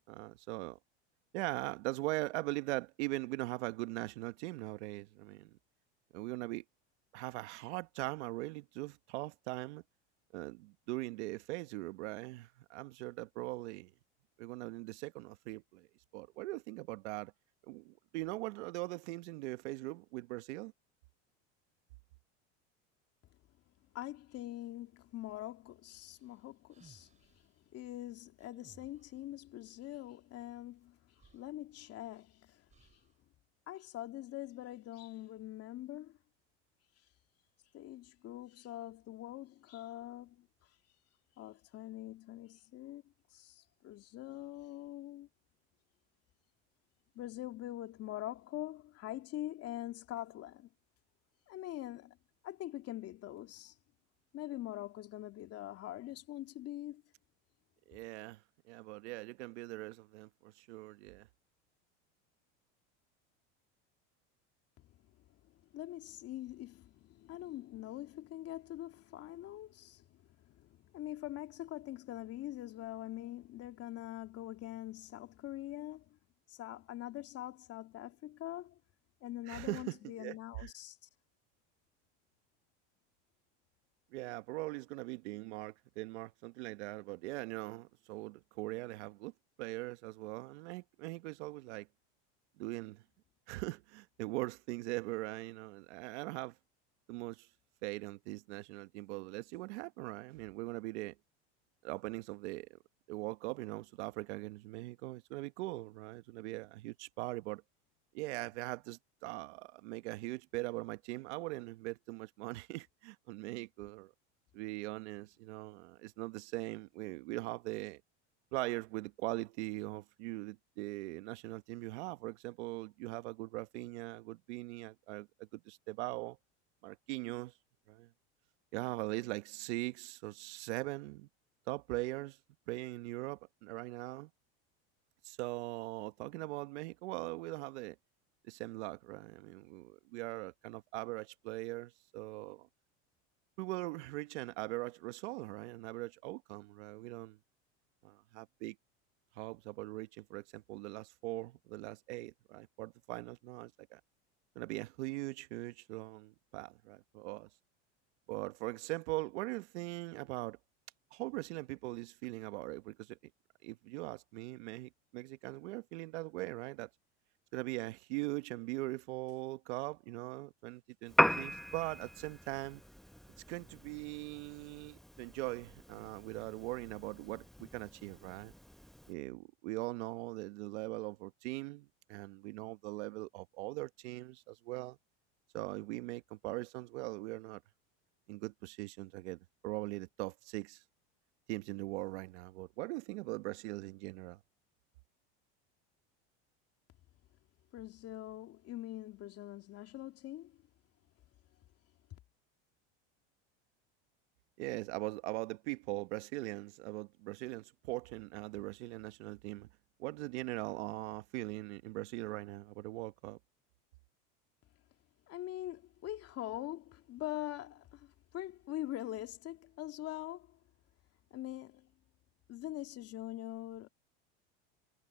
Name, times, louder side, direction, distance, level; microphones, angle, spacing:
voice 1, 0.1-0.8 1.3-5.6 6.1-6.6 7.1-9.8 10.3-13.9 14.4-15.9 16.1-17.3 17.7-20.7 57.9-58.4 58.7-61.3 79.5-80.7 84.1-89.3 89.6-91.9 92.6-93.0 93.5-96.6 97.1-97.5 97.8-101.1 101.8-102.7 103.1-107.6 108.1-114.1 114.5-118.0 118.5-126.4 126.8-127.5 127.9-128.1 128.7-131.3 131.7-132.4 132.7-134.3 135.2-137.9 138.4-142.7 143.6-147.4 148.0-148.8 149.3-154.0 154.5-157.5 158.3-160.6 161.1-163.3 163.6-166.9 167.5-172.8 173.5-178.5 179.1-185.0 185.5-187.6 188.3-190.8 191.5-194.4 204.6-209.7 210.0-213.4, right 21 dB, 75° right, 1.3 m, -41 dB
voice 2, 23.9-33.0 33.7-36.2 37.7-40.5 41.4-43.0 43.3-45.3 47.1-50.7 51.5-52.2 52.4-53.7 54.3-57.0 64.8-64.9 65.3-76.2 76.5-78.8 79.2-81.0 197.7-200.6 202.1-202.2 215.3-220.6 221.3-221.9 222.5-223.9, left 14 dB, 45° left, 2.6 m, -44 dB
sound 1, 25.9-27.5 28.4-29.3 30.8-30.9 31.2-32.2 32.7-33.2, right 5 dB, 20° right, 6.7 m, -65 dB
Piano, 171.1-179.1, equal, ahead, 1.0 m, -38 dB
supercardioid pair, 115°, 34 cm